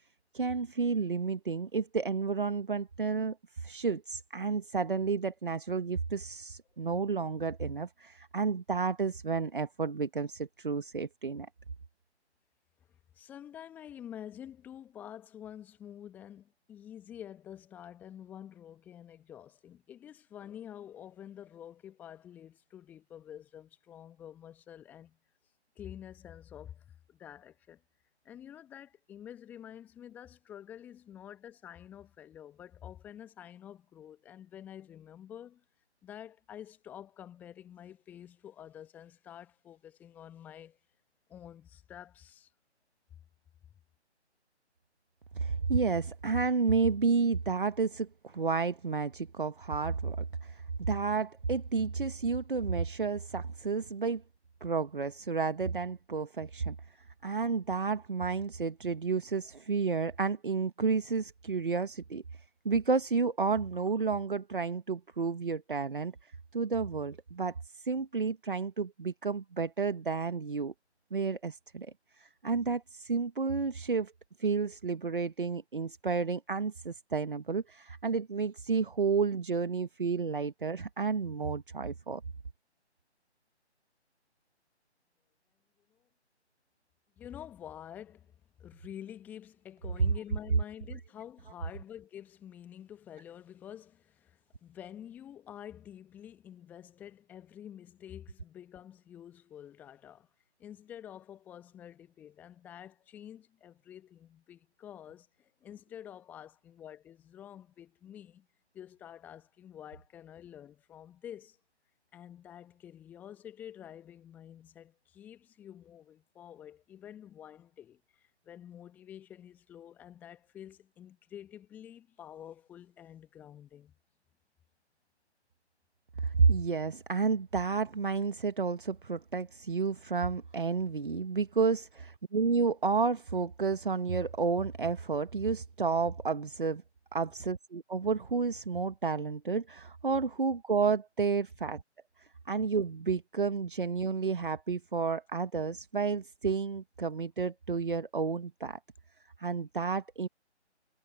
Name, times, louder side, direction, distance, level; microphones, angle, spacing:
voice 1, 0.3-11.5 45.3-54.2 54.6-56.7 57.2-70.7 71.1-74.1 74.4-82.2 126.2-136.8 137.1-141.8 142.2-148.8 149.4-150.3, right 5 dB, 45° right, 1.5 m, -31 dB
voice 2, 13.2-25.2 25.8-27.8 28.3-35.6 36.0-40.8 41.3-42.5 87.2-88.3 88.6-100.3 100.6-108.5 108.7-111.6 112.1-123.9, left 10 dB, 5° left, 1.7 m, -49 dB
figure-of-eight pair, 150°, 35 cm